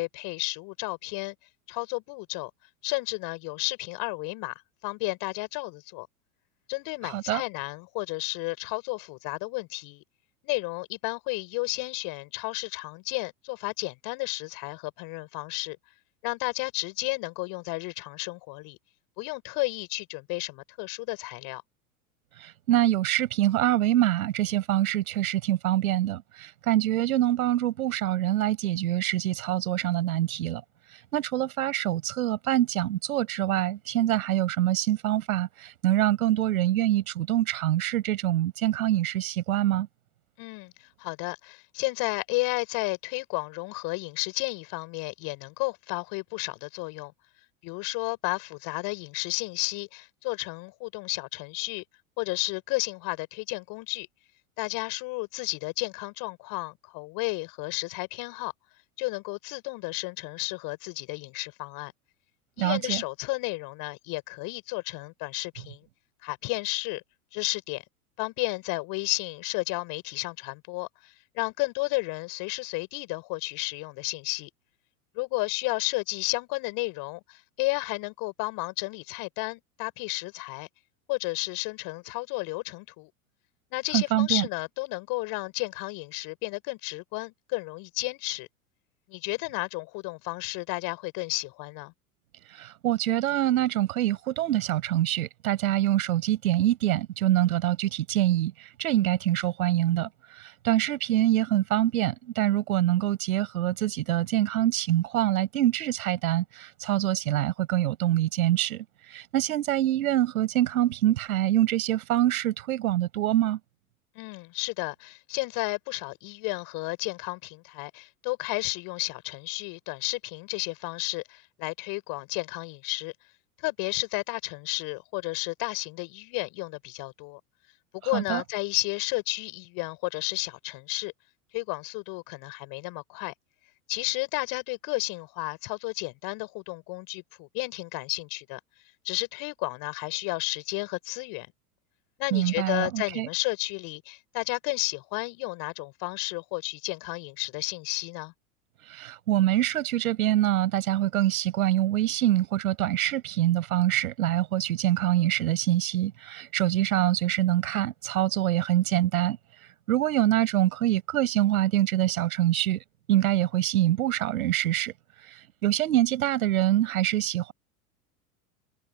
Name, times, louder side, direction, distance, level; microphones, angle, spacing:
voice 1, 0.0-1.3 1.7-2.5 2.8-4.5 4.8-6.1 6.7-10.0 10.4-15.8 16.2-18.8 19.2-21.6 40.4-47.1 47.6-51.8 52.2-54.1 54.6-58.5 59.0-61.9 62.6-65.9 66.2-67.0 67.3-67.8 68.2-74.5 75.1-80.7 81.1-83.1 83.7-88.5 89.1-91.9 114.1-123.1 123.6-127.4 128.0-131.1 131.5-133.3 133.9-138.6 139.0-141.5 142.2-148.3, left 26 dB, 50° left, 5.8 m, -32 dB
voice 2, 7.0-7.4 22.4-30.6 30.9-39.9 62.6-63.0 83.9-84.5 92.5-100.1 100.4-113.6 128.1-128.4 142.3-143.3 148.9-162.8 163.1-164.9 165.2-167.5, right 13 dB, 70° right, 6.0 m, -25 dB
hypercardioid pair, 90°, 45 cm